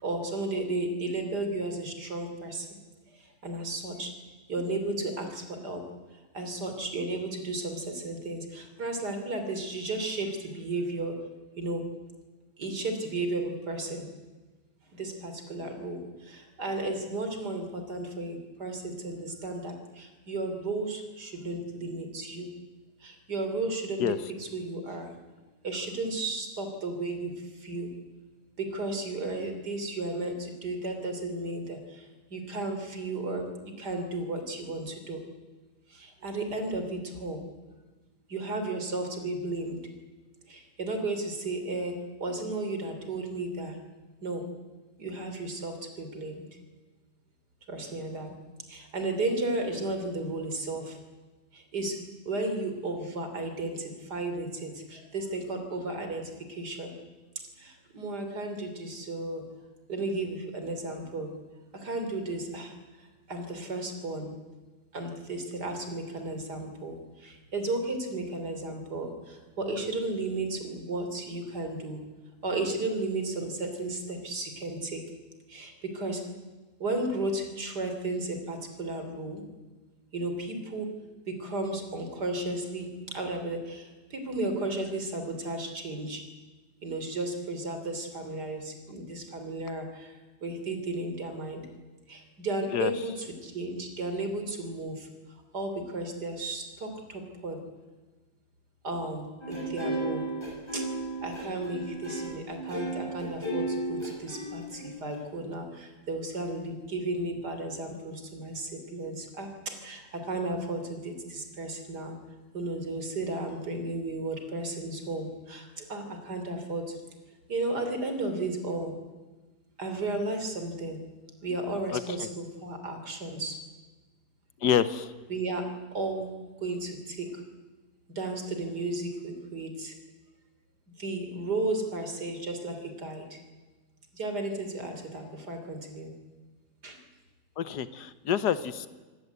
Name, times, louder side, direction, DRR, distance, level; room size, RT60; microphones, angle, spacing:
voice 1, 0.0-2.8 3.1-4.2 4.5-5.8 6.3-11.2 11.6-11.8 12.6-14.1 14.9-22.5 23.0-25.1 25.6-28.0 28.6-35.2 35.9-37.4 38.3-39.8 40.4-43.8 44.2-44.5 45.0-46.4 47.7-48.3 48.7-51.0 51.5-57.0 57.6-59.4 59.9-61.3 61.7-64.4 64.9-72.0 72.4-75.0 75.5-76.3 76.8-79.4 80.1-80.9 81.3-86.2 86.8-91.6 92.1-95.1 95.5-97.6 98.8-100.3 100.7-100.9 101.2-112.1 112.5-117.0 117.5-118.9 119.8-121.0 121.4-123.6 125.3-127.4 128.2-130.0 131.0-133.4 134.1-136.1 136.8-137.0, right 2 dB, 75° right, 6 dB, 3.9 m, -34 dB
sound 1, 99.4-105.2, right 2 dB, 15° left, 7.2 m, -34 dB
voice 2, 121.9-122.3 124.6-125.1 137.6-138.9, left 9 dB, 75° left, 14 dB, 1.6 m, -27 dB
24.5 x 18.5 x 8.2 m, 1.3 s
omnidirectional pair, 1.8 m